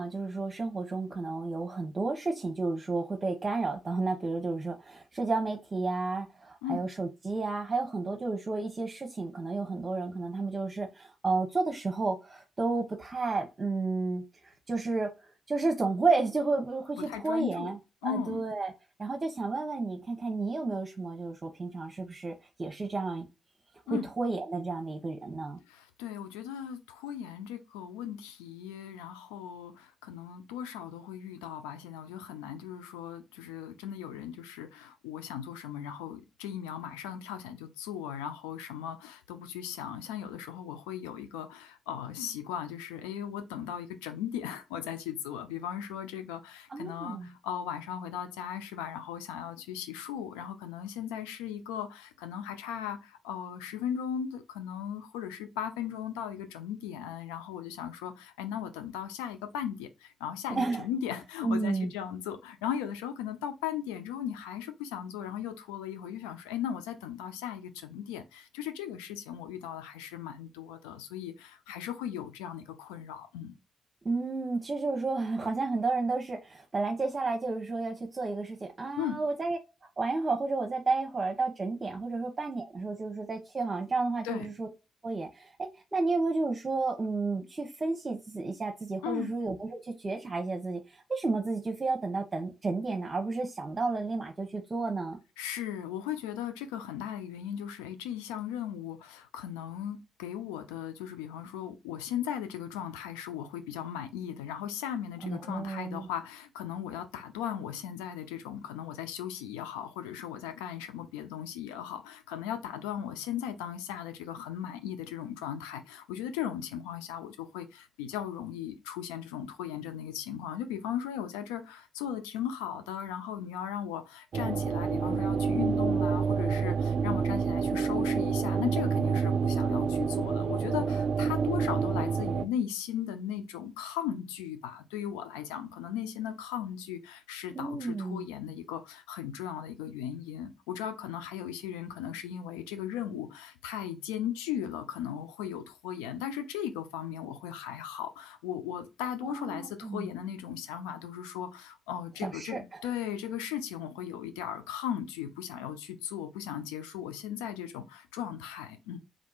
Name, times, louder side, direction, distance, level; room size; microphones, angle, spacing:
voice 1, 0.0-15.1 15.5-17.8 18.0-18.7 19.0-23.3 23.9-25.6 46.7-47.3 60.5-60.9 61.4-61.9 74.0-79.6 80.0-84.7 85.0-95.2 105.2-106.1 137.5-138.3 149.2-150.1 152.2-152.6, right 3 dB, 35° right, 1.0 m, -32 dB
voice 2, 17.0-17.7 18.0-18.4 23.9-24.1 25.7-73.5 79.0-79.2 84.2-84.5 89.0-89.3 95.4-159.0, left 9 dB, 85° left, 0.6 m, -37 dB
sound 1, 124.3-132.4, right 6 dB, 60° right, 0.4 m, -28 dB
3.7 x 3.6 x 2.4 m
hypercardioid pair, 45°, 0 cm